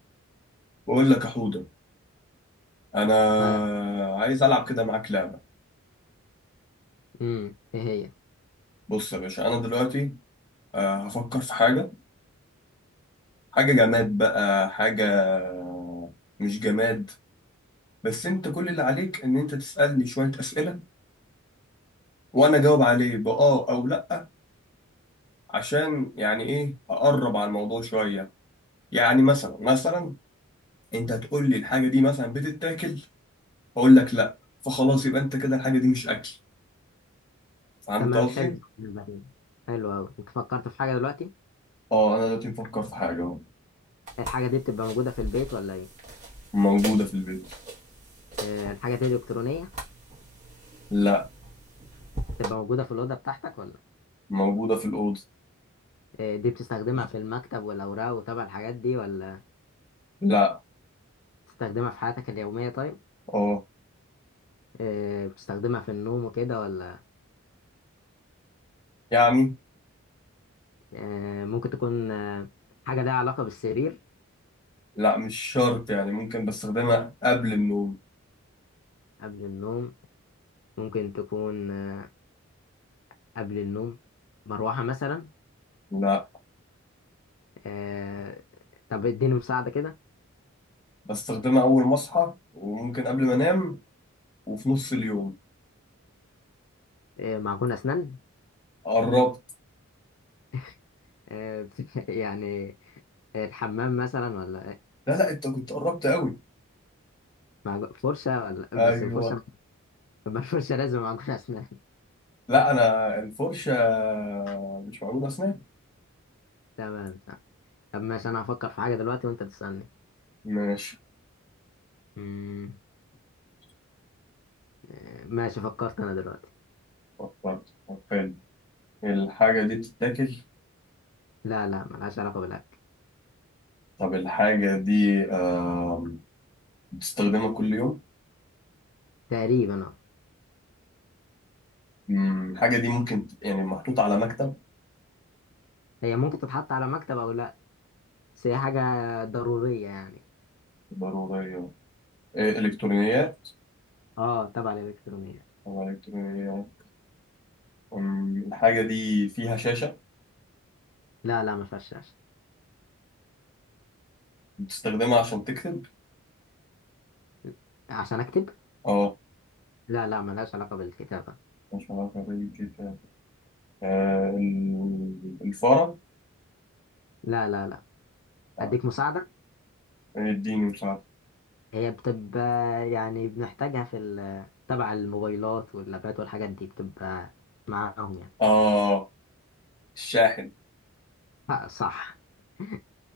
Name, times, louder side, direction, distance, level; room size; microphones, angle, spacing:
voice 1, 0.9-1.7 2.9-5.4 8.9-10.2 10.7-12.0 13.5-16.1 16.4-17.1 18.0-20.8 22.3-24.3 25.5-28.3 28.9-30.2 30.9-33.0 33.7-34.3 34.6-36.4 37.9-38.6 41.9-43.4 46.5-47.5 50.9-51.3 54.3-55.2 60.2-60.6 63.3-63.6 69.1-69.6 74.9-78.0 85.9-86.2 91.1-93.8 94.5-95.3 98.8-99.4 105.1-106.4 108.7-109.3 112.5-115.6 120.4-121.0 127.2-127.6 127.9-128.4 129.0-130.4 134.0-136.2 136.9-138.0 142.1-144.6 150.9-151.7 152.3-153.3 155.7-156.7 157.9-160.0 164.6-165.9 168.8-169.1 171.7-173.0 173.8-176.0 178.6-178.7 180.1-181.0 188.4-189.1 190.0-190.5, left 2 dB, 20° left, 1.0 m, -24 dB
voice 2, 7.2-8.1 38.0-39.2 39.7-41.3 44.2-45.9 48.4-49.7 52.4-53.8 56.2-59.4 61.6-63.0 64.8-67.0 70.9-72.5 72.9-74.0 79.2-79.9 80.8-82.1 83.4-84.0 84.5-85.3 87.6-88.4 88.9-89.9 97.2-98.2 100.5-100.7 101.3-102.7 103.3-104.8 107.6-109.4 110.3-111.7 114.5-114.6 116.8-117.4 117.9-119.9 122.2-122.8 124.9-126.4 131.4-132.6 139.3-139.9 146.0-147.5 148.4-150.2 154.2-155.4 161.2-162.1 167.4-167.5 167.9-168.5 169.9-171.4 177.2-177.8 178.6-179.3 181.7-187.3 187.7-188.3 191.5-192.1 192.6-192.8, left 5 dB, 60° left, 0.4 m, -30 dB
sound 1, 44.1-52.5, right 1 dB, 35° right, 1.2 m, -39 dB
2.8 x 2.5 x 2.5 m
head